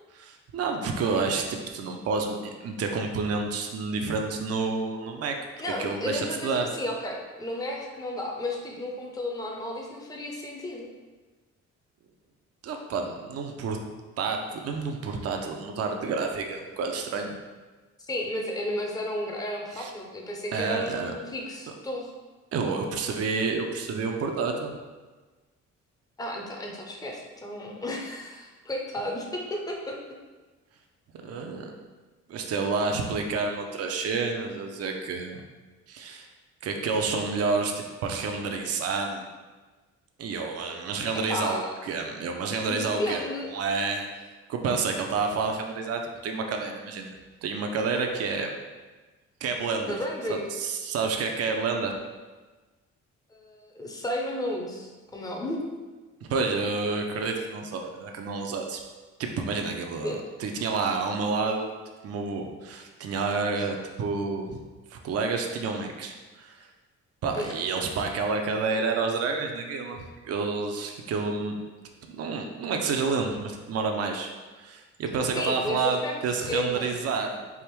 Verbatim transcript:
Não, porque eu acho que tipo, tu não podes meter componentes diferentes no, no Mac, porque Não, aquilo deixa de se imagina, dar. sim, ok. No Mac não dá, mas tipo num computador normal isso não faria sentido. Opa, num portátil, mesmo num portátil, não tarde de gráfica, é um bocado estranho. Sim, mas, era- mas era um, gra- era um portátil. Eu pensei que era um Era, fixo, torre. eu, eu percebi, eu percebi o portátil. Ah, então, então esquece. Então, coitado. Ah, esteve lá a explicar-me outras cenas, a dizer que, que aqueles são melhores tipo, para renderizar. E eu, "Mano, mas renderizar o quê? Ah, Eu, mas renderizar o quê? não, Não é. Que eu pensei que ele estava a falar de renderizar, tipo, tenho uma cadeira, imagina. Tenho uma cadeira que é. que é de Blender. Sa- rendering. Sabes o que é que é Blender? Sei, mas não uso, como é óbvio. Pois, eu acredito que não só, que não usasse. Tipo, imagina Sim. aquilo. t- Tinha lá ao meu lado, tipo, o meu- tinha tipo colegas que tinham Macs. Pá, Hum. e eles para aquela cadeira eram os dragões daquilo. Eles, aquilo, tipo, não, não é que seja lento, mas demora mais. E eu pensei que ele estava a Sim, esse falar aspecto desse sim. renderizar.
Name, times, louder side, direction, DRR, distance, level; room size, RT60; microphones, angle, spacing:
voice 1, 0.1-5.3 5.8-6.7 12.6-13.8 14.2-17.3 19.7-19.9 20.5-21.1 21.7-21.8 22.5-24.7 31.2-31.7 32.3-35.4 35.9-36.3 36.6-39.3 40.2-43.2 43.5-44.1 44.5-47.1 47.4-48.5 49.4-50.0 50.3-51.9 56.2-58.8 59.2-61.7 62.0-64.6 64.9-66.7 67.2-71.5 72.1-76.0 76.2-77.4, right 4 dB, 55° right, 3 dB, 0.5 m, -29 dB
voice 2, 5.6-10.9 18.1-22.1 26.2-30.0 41.3-41.7 42.7-43.5 49.9-50.5 53.3-55.6 60.0-60.2 63.6-63.7 67.3-67.6 75.4-76.2 76.5-77.0, left 1 dB, 10° left, 0 dB, 0.6 m, -33 dB
3.5 x 2.5 x 4.5 m, 1.3 s
cardioid pair, 90°, 30 cm